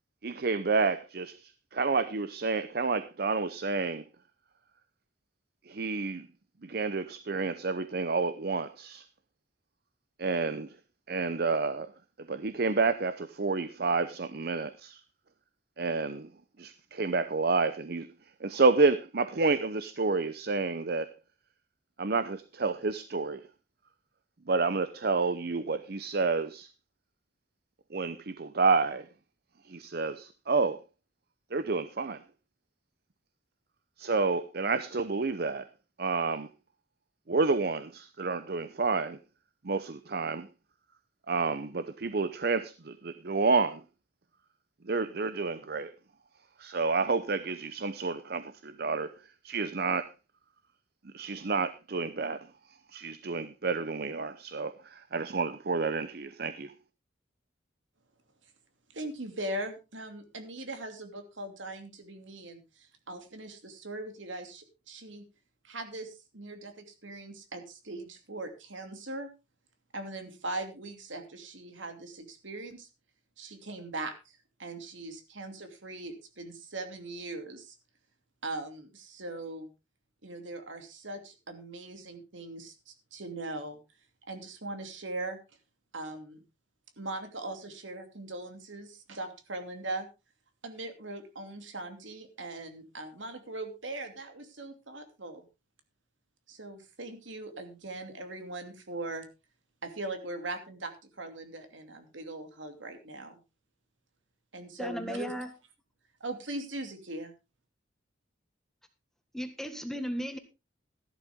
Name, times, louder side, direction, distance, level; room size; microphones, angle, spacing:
voice 1, 0.2-4.0 5.7-6.3 6.6-9.0 10.2-10.7 11.1-11.9 12.2-15.0 15.8-16.3 16.6-18.1 18.4-21.1 22.0-23.5 24.5-26.7 27.9-29.1 29.6-30.8 31.5-32.2 34.0-35.7 36.0-36.5 37.3-39.2 39.6-40.5 41.3-43.8 44.8-45.9 46.6-49.1 49.4-50.1 51.0-52.5 52.9-56.7, right 4 dB, 55° right, 0.7 m, -29 dB
voice 2, 58.9-65.3 65.6-69.3 69.9-72.9 73.4-77.8 78.4-79.7 80.2-83.8 84.3-85.4 85.9-86.4 87.0-90.1 90.6-95.4 96.5-99.3 99.8-103.4 104.5-105.4 106.2-107.3, right 2 dB, 85° right, 2.7 m, -40 dB
voice 3, 104.8-105.5 109.3-110.4, equal, ahead, 1.6 m, -35 dB
13.5 x 12.0 x 3.6 m
head